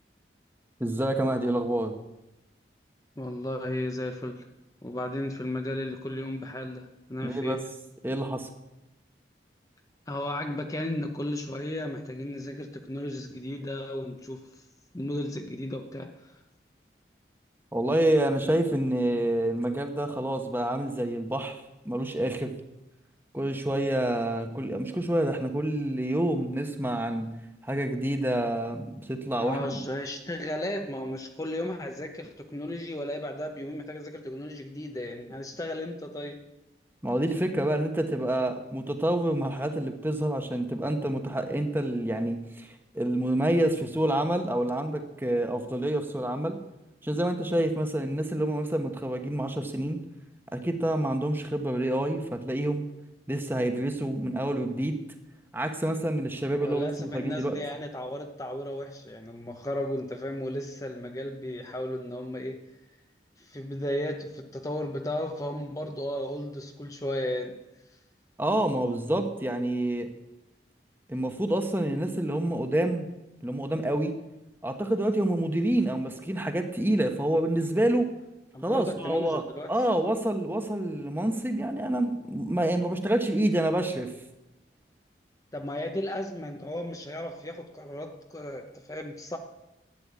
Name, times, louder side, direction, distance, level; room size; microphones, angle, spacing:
voice 1, 0.8-1.9 7.2-7.6 8.0-8.5 17.7-21.6 21.8-22.5 23.3-27.3 27.6-29.7 37.0-46.6 47.0-50.0 50.5-52.9 53.3-55.0 55.5-57.6 68.4-70.1 71.1-73.1 73.4-74.1 74.6-78.1 78.6-79.4 79.7-84.1, right 1 dB, 10° right, 1.1 m, -27 dB
voice 2, 3.2-4.5 4.8-7.7 10.1-14.6 14.9-16.3 29.4-36.4 56.6-62.7 63.4-67.6 78.5-79.7 85.5-89.4, left 1 dB, 20° left, 0.8 m, -34 dB
11.5 x 9.2 x 8.4 m
head